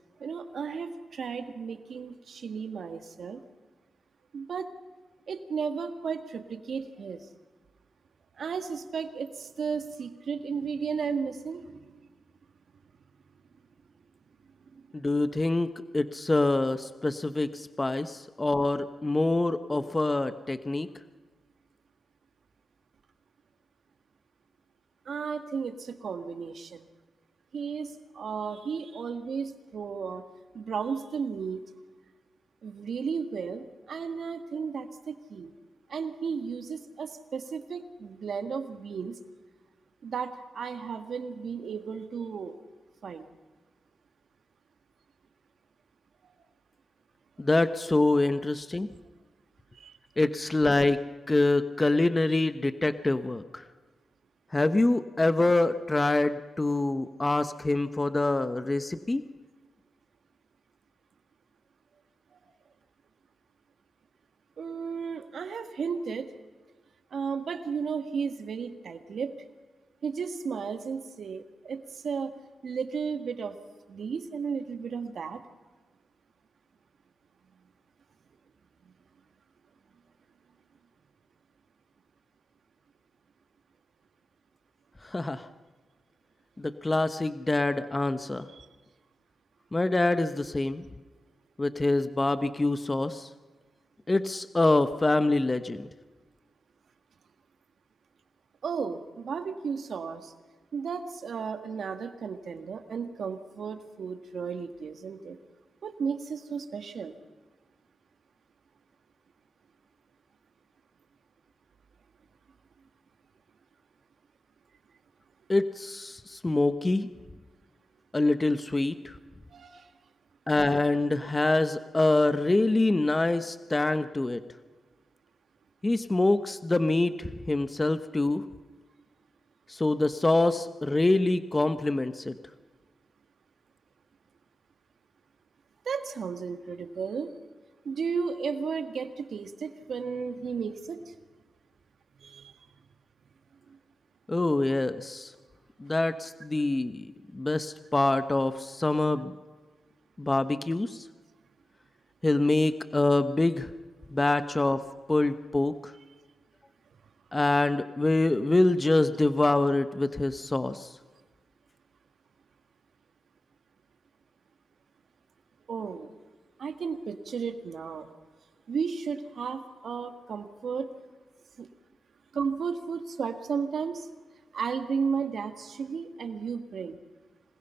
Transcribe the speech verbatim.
You know, I have tried making chili myself, but it never quite replicate his. I suspect it's the secret ingredient I'm missing. Do you think it's a specific spice or more of a technique? I think it's a combination. He is uh, he always pro- browns the meat really well, and I think that's the key. And he uses a specific blend of beans that I haven't been able to find. That's so interesting. It's like uh, culinary detective work. Have you ever tried to ask him for the recipe? Mm, I have hinted, uh, but you know he is very tight-lipped. He just smiles and say, "It's a little bit of this and a little bit of that." The classic dad answer. My dad is the same with his barbecue sauce. It's a family legend. Oh, barbecue sauce. That's uh, another contender and comfort food royalty, isn't it? What makes it so special? It's smoky, a little sweet, and has a really nice tang to it. He smokes the meat himself too, so the sauce really complements it. That sounds incredible. Do you ever get to taste it when he makes it? Oh, yes, that's the best part of summer barbecues. He'll make a big batch of pulled pork and we will just devour it with his sauce. Oh, I can picture it now. We should have a comfort f- comfort food swipe sometimes. I'll bring my dad's chili and you bring.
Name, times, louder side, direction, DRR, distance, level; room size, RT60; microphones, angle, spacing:
voice 1, 0.2-3.4 4.3-4.7 5.3-7.3 8.4-12.0 25.1-26.9 27.5-30.2 30.5-31.6 32.6-35.5 35.9-39.2 40.0-42.6 43.0-43.3 49.7-50.0 52.3-52.4 64.6-66.3 67.1-69.3 70.0-72.3 72.6-73.6 73.9-75.4 88.5-88.7 98.6-100.3 100.7-105.4 105.8-107.1 119.5-119.9 135.9-137.3 137.9-141.1 142.2-142.6 143.7-143.8 165.7-166.1 166.6-168.1 168.7-170.9 171.6-171.7 172.3-174.1 174.5-177.0, right 6 dB, 75° right, 8 dB, 1.8 m, -34 dB
voice 2, 14.9-20.9 47.4-48.9 50.2-51.0 51.3-53.6 54.5-59.2 85.1-85.4 86.6-88.4 89.7-90.8 91.6-93.3 94.1-95.9 115.5-117.1 118.1-119.1 120.5-124.4 125.8-128.4 129.7-132.4 144.3-145.3 145.8-147.1 147.3-149.3 150.2-151.0 152.2-153.7 154.1-154.8 155.1-155.7 157.3-160.9, left 2 dB, 30° left, 11 dB, 1.1 m, -25 dB
26.5 x 20.5 x 5.7 m, 1.3 s
supercardioid pair, 50°, 0 cm